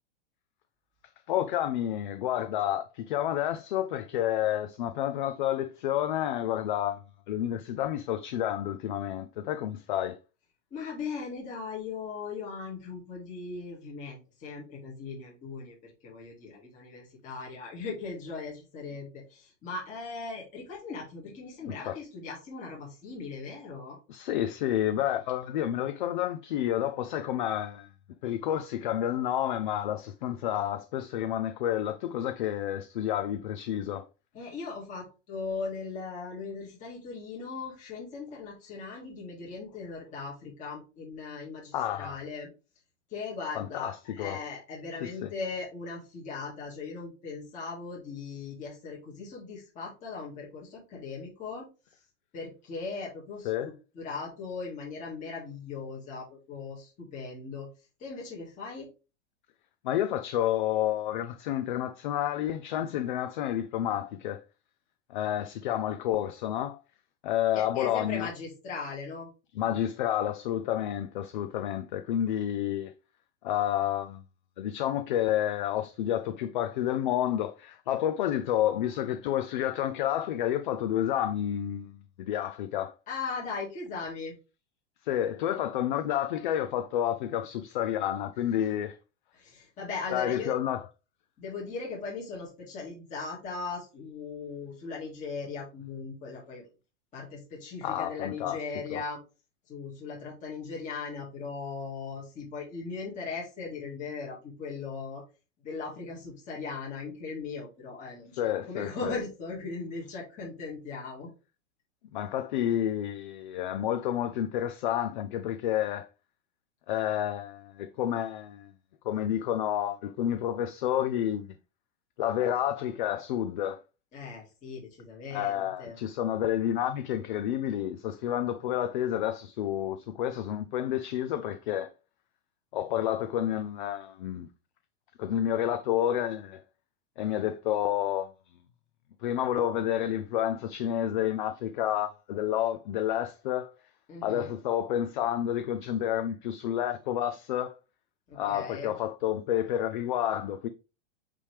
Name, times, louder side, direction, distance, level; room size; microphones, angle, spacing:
voice 1, 1.3-10.2 21.9-22.0 24.1-27.9 28.2-34.1 41.7-42.2 43.5-44.4 45.0-45.3 53.5-53.7 59.8-64.4 65.1-66.8 67.2-68.3 69.6-72.9 73.4-74.2 74.6-82.9 85.0-89.0 90.1-90.8 97.8-98.6 98.9-99.0 108.4-109.2 112.1-116.1 116.9-118.7 119.0-121.6 122.2-123.8 125.3-131.9 132.7-134.5 135.2-136.6 137.2-138.3 139.2-143.7 144.2-147.8 148.3-150.7, left 11 dB, 45° left, 0.5 m, -30 dB
voice 2, 10.7-24.0 34.3-42.5 43.1-51.7 52.3-57.7 58.0-58.9 67.5-69.3 83.1-84.3 88.6-88.8 89.3-90.5 91.4-96.7 97.1-99.2 99.7-105.2 105.6-111.3 124.1-126.0 144.1-144.6 148.3-149.0, left 4 dB, 20° left, 2.1 m, -39 dB
8.5 x 3.3 x 3.4 m
supercardioid pair, 160°, 35 cm